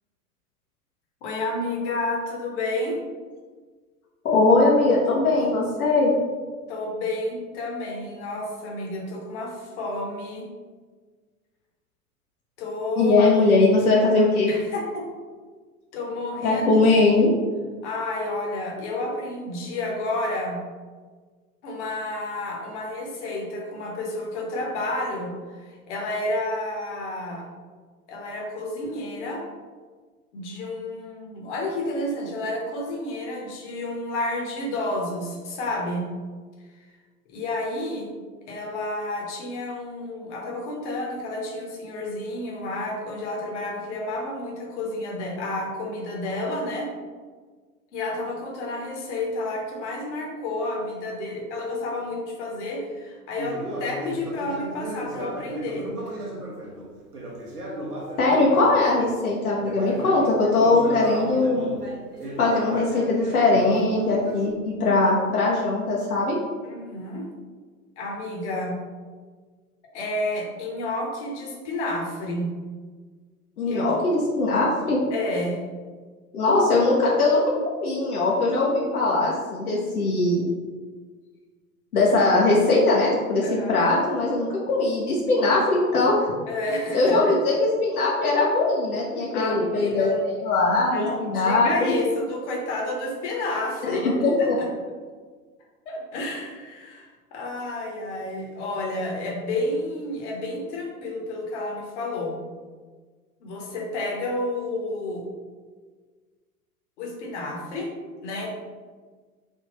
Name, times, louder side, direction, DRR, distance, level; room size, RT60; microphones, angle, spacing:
voice 1, 1.2-3.0 6.7-10.5 12.6-13.3 14.5-15.1 15.9-16.8 17.8-20.6 21.6-27.5 28.1-29.4 30.3-36.1 37.3-38.1 38.5-46.9 47.9-55.9 66.6-67.3 68.0-68.8 69.9-72.5 73.7-73.8 74.1-74.2 75.1-75.6 83.4-83.8 86.5-87.3 89.3-90.2 90.7-94.1 94.4-94.7 95.9-102.4 103.4-105.3 107.0-107.9 108.2-108.6, left 2 dB, 50° left, -1 dB, 1.1 m, -30 dB
voice 2, 4.2-6.1 13.0-14.5 16.4-17.3 58.2-61.6 62.4-66.4 73.6-75.0 76.3-77.4 77.8-80.5 81.9-86.3 86.9-87.5 87.8-91.9 93.8-94.6, left 2 dB, 75° left, -4 dB, 0.8 m, -21 dB
Conversation, 53.4-59.1 59.6-64.5, right 1 dB, 85° right, 0.8 m, -34 dB
3.6 x 2.5 x 3.8 m, 1.5 s
figure-of-eight pair, 90°, 44 cm